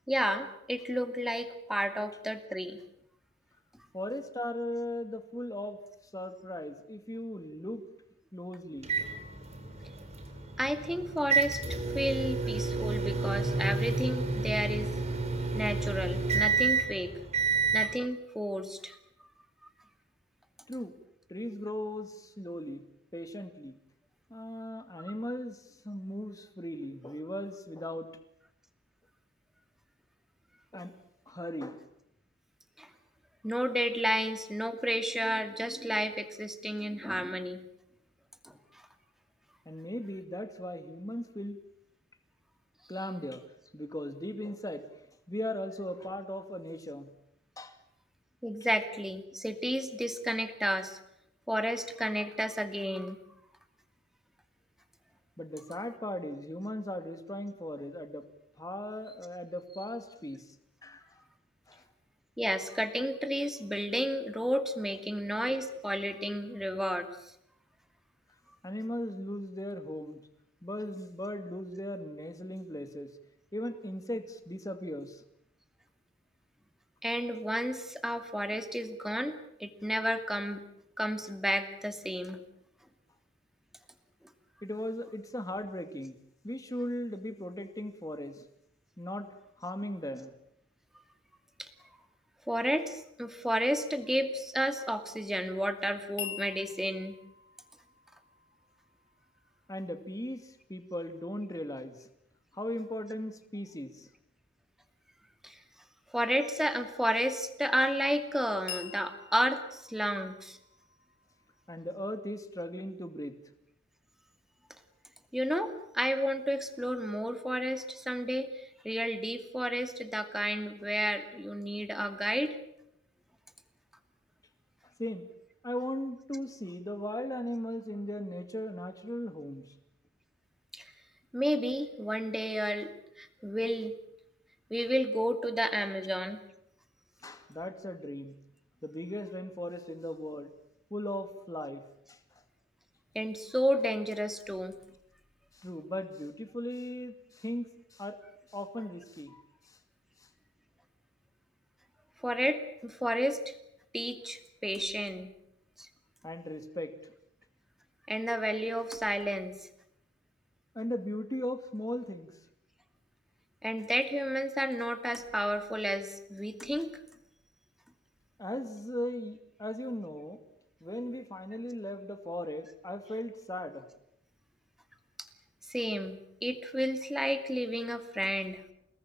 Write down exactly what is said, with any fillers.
Yeah, it looked like part of the tree. Forests are uh, the full of surprise if you looked closely. I think forests feel peaceful because everything there is natural, nothing fake, nothing forced. True, trees grow slowly, patiently. Uh, animals moves freely, rivers without an hurry. No deadlines, no pressure, just life existing in harmony. And maybe that's why humans feel calm there, because deep inside we are also a part of a nature. Exactly. Cities disconnect us, forests connect us again. But the sad part is humans are destroying forests at the par, at the fast pace. Yes, cutting trees, building roads, making noise, polluting rivers. Animals lose their homes, birds, birds lose their nestling places, even insects disappears. And once a forest is gone, it never come, comes back the same. It was it's a heartbreaking. We should be protecting forests, not harming them. Forests, forest gives us oxygen, water, food, medicine. And the peace people don't realize how important peace is. Forests, uh, forests are like uh, the earth's lungs. And the earth is struggling to breathe. You know, I want to explore more forest someday. Real deep forest, the kind where you need a guide. Same. I want to see the wild animals in their nature natural homes. Maybe one day I'll, will we will go to the Amazon. That's a dream. The biggest rainforest in the world, full of life. And so dangerous too. True, but beautifully things are often risky. Forest, forest teach patience And respect. and the value of silence, And the beauty of small things. and that humans are not as powerful as we think. As, uh, as you know, when we finally left the forest, I felt sad. Same, it feels like leaving a friend.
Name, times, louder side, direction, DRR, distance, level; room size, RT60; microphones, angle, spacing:
voice 1, 0.1-2.8 10.6-11.6 11.9-15.0 15.5-17.1 17.7-19.0 32.8-32.9 33.4-37.6 38.4-38.5 48.4-51.0 51.5-53.2 62.4-67.1 77.0-79.3 79.6-80.6 81.0-82.4 91.6-91.7 92.5-97.1 105.4-105.6 106.1-110.6 115.3-122.6 130.7-130.9 131.3-134.0 134.7-136.4 143.1-144.8 152.2-153.5 153.9-155.3 158.1-159.6 163.6-166.9 175.2-175.3 175.7-178.6, equal, ahead, 8 dB, 2.5 m, -32 dB
voice 2, 3.9-5.8 6.1-7.8 8.3-8.9 13.3-13.4 20.7-20.9 21.3-22.8 23.1-23.8 24.3-28.1 30.7-30.9 31.3-31.8 39.7-41.6 42.9-43.4 43.7-44.9 45.3-47.1 47.6-47.8 55.4-58.2 58.6-60.6 60.8-61.2 61.7-61.9 68.6-70.2 70.6-73.1 73.5-75.2 84.6-86.2 86.4-88.4 89.0-90.3 99.7-102.1 102.5-104.1 111.7-113.3 125.0-125.3 125.6-129.7 137.2-138.4 138.8-140.5 140.9-141.8 142.1-142.2 145.5-148.2 148.5-149.8 150.2-150.3 156.2-157.1 160.7-162.3 168.4-170.4 170.8-173.8, left 1 dB, 20° left, 9 dB, 2.5 m, -38 dB
sound 1, 8.8-17.9, right 4 dB, 35° right, 5.3 m, -30 dB
sound 2, 96.2-100.2 108.7-112.5, left 10 dB, 85° left, 5.2 m, -46 dB
29.5 x 19.5 x 9.0 m, 0.77 s
head